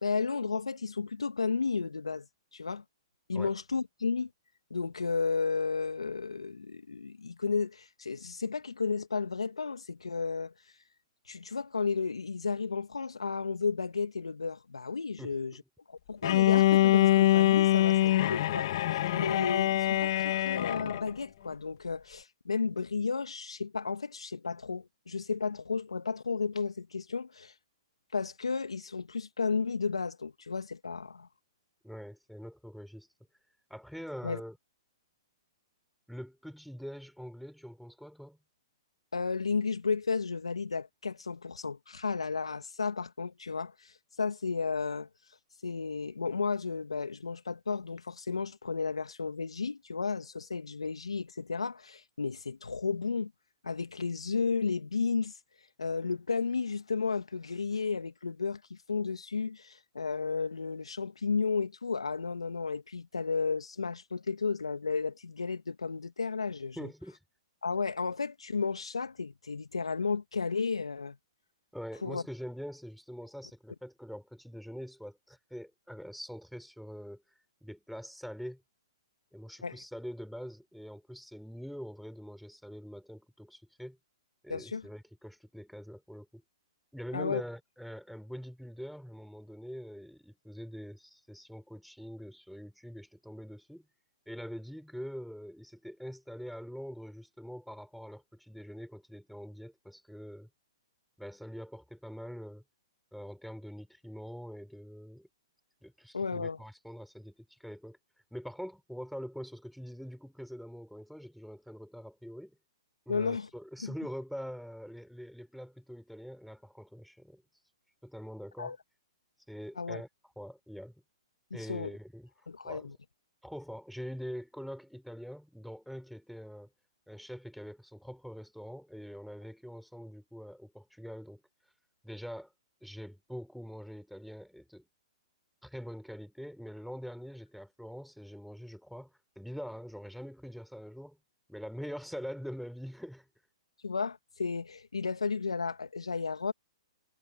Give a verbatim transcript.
Bah, à Londres, en fait, ils sont plutôt pain de mie, eux, de base, tu vois? Ils Ouais. mangent tout au pain de mie. Donc, euh, ils connaissent. C'est c'est pas qu'ils connaissent pas le vrai pain, c'est que tu, tu vois, quand les- ils arrivent en France, ah, on veut baguette et le beurre. Bah oui, je, je comprends pourquoi, les gars, parce que le pain de mie, ça va cinq minutes, quoi. Mais ils sont pas très, très euh, baguette, quoi. Donc, euh, même brioche, je sais pas. En fait, je sais pas trop. Je sais pas trop. Je pourrais pas trop répondre à cette question parce que ils sont plus pain de mie de base. Donc, tu vois, c'est pas. Ouais, c'est un autre registre. Après, Ouais. euh, le petit-déj anglais, tu en penses quoi, toi? Euh, l'English breakfast, je valide à quatre cents pour cent. Ah là là, ça par contre, tu vois, ça c'est... euh, c'est... Bon, moi, je bah, je mange pas de porc, donc forcément, je prenais la version veggie, tu vois, sausage veggie, et cetera. Mais c'est trop bon, avec les œufs, les beans, euh, le pain de mie justement un peu grillé avec le beurre qui fond dessus, euh, le, le champignon et tout. Ah non, non, non. Et puis, tu as le smash potatoes, la, la, la petite galette de pommes de terre, là, je, je- ah ouais, en fait, tu manges ça, t'es, t'es littéralement calé euh, Ouais, moi pour... ce que j'aime bien, c'est justement ça, c'est que le fait que leur petit déjeuner soit très euh, centré sur euh, des plats salés. Et moi, je suis plus Ouais, salé de base, et en plus, c'est mieux en vrai de manger salé le matin plutôt que sucré. bien Et sûr. c'est vrai qu'ils cochent toutes les cases là pour le coup. Il y avait Ah même ouais, un, un, un bodybuilder, à un moment donné, euh, il faisait des sessions coaching sur YouTube et j'étais tombé dessus. Et il avait dit que euh, il s'était installé à Londres justement par rapport à leur petit déjeuner quand il était en diète parce que ben, ça lui apportait pas mal euh, euh, en termes de nutriments et de, de tout ce qui ouais, pouvait ouais. correspondre à sa diététique à l'époque. Mais par contre, pour refaire le point sur ce que tu disais du coup précédemment, encore une fois, j'ai toujours un train de retard a priori, Non, euh, non. sur, sur le repas, euh, les, les, les plats plutôt italiens, là par contre, ouais, je, suis je suis totalement d'accord, c'est Ah ouais, incroyable. ils sont Et oh, incroyables. trop fort. J'ai eu des colocs italiens, dont un qui était un, un chef et qui avait son propre restaurant, et on a vécu ensemble du coup à- au Portugal, donc déjà, j'ai beaucoup mangé italien et de très bonne qualité. Mais l'an dernier, j'étais à Florence et j'ai mangé, je crois, c'est bizarre, hein, j'aurais jamais cru dire ça un jour, mais la meilleure salade de ma vie. Tu vois, c'est... il a fallu que j'aille à, j'aille à Rome.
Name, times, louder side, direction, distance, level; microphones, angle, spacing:
voice 1, 0.0-2.3 2.5-2.8 3.3-4.3 4.7-10.5 11.3-15.6 15.9-27.5 28.1-31.3 34.2-34.4 39.1-43.9 44.2-45.1 45.6-53.3 53.6-55.3 55.8-66.9 67.6-71.2 72.0-72.2 79.6-79.8 84.5-84.9 87.1-87.4 106.1-106.6 113.1-113.5 113.8-113.9 118.6-118.8 119.8-120.0 121.5-121.9 122.5-122.9 143.8-146.5, left 5 dB, 85° left, 2.7 m, -33 dB
voice 2, 15.2-15.6 31.8-33.1 33.7-34.6 36.1-38.4 66.8-67.2 71.7-78.6 79.3-84.0 84.4-86.4 86.9-93.9 94.3-100.5 101.2-102.6 103.1-105.3 105.8-108.0 108.3-112.6 113.1-117.4 118.0-118.7 119.5-120.1 120.4-120.9 121.5-122.9 123.4-126.7 127.1-131.4 132.0-132.5 132.8-134.8 135.6-141.2 141.5-143.3, equal, ahead, 4.4 m, -44 dB
Bowed string instrument, 16.2-21.1, left 14 dB, 55° left, 3.1 m, -24 dB
hypercardioid pair, 125°, 3 cm